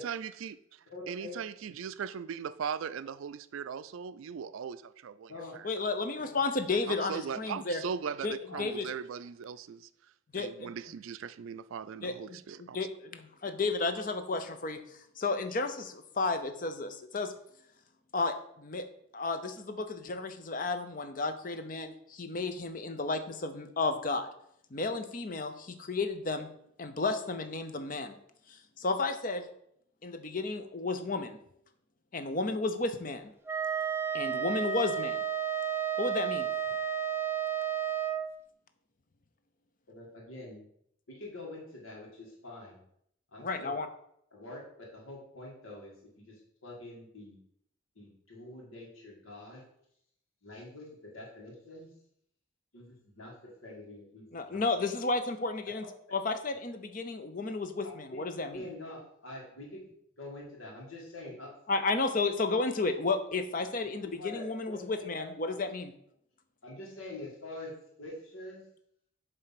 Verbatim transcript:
Anytime you keep, anytime you keep Jesus Christ from being the Father and the Holy Spirit also, you will always have trouble in your marriage. Wait, let, let me respond to David I'm on so his glad, claims I'm there. I'm so glad that da- it crumbles David, everybody else's da- when they keep Jesus Christ from being the Father and da- the Holy Spirit also. Da- uh, David, I just have a question for you. So in Genesis five, it says this. It says, uh, uh, this is the book of the generations of Adam. When God created man, he made him in the likeness of, of God. Male and female, he created them and blessed them and named them man. So if I said, in the beginning was woman, and woman was with man, and woman was man, what would that mean? Well, again, we could go into that, which is fine. I'm right, I want to work, but the whole point, though, is if you just plug in the, the dual nature God language, the definitions, Jesus is not the Trinity. No, no, this is why it's important to get into. Well, if I said in the beginning, woman was with man, what does that mean? Yeah, no, I, we could go into that. I'm just saying. Uh, I, I know, so so go into it. Well, if I said in the beginning, woman was with man, what does that mean? I'm just saying, as far as scriptures,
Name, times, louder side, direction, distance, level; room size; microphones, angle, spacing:
voice 1, 0.0-0.8 1.1-5.7 6.9-9.9 10.3-12.8, right 7 dB, 85° right, 0.4 m, -39 dB
voice 2, 0.9-1.4 5.3-5.5 6.2-6.3 8.5-8.7 39.9-40.6 41.1-42.8 43.3-43.8 44.3-46.4 46.6-47.4 48.0-49.6 50.4-50.9 51.1-51.9 52.7-53.3 53.6-54.6 58.1-59.8 60.2-61.5 64.2-64.8 65.2-65.6 66.6-67.7 68.0-68.7, left 2 dB, 85° left, 2.0 m, -45 dB
voice 3, 5.6-7.8 8.2-8.9 10.3-10.7 12.0-14.8 15.2-17.3 18.1-18.9 19.1-24.3 24.7-26.5 26.8-28.1 28.5-29.5 30.0-31.4 32.1-33.3 34.1-35.2 36.0-36.5 43.4-43.9 54.3-55.8 56.1-58.6 61.7-65.9, left 3 dB, 40° left, 0.6 m, -32 dB
Wind instrument woodwind instrument, 33.5-38.3, right 8 dB, 10° right, 0.3 m, -32 dB
7.8 x 3.4 x 5.8 m
head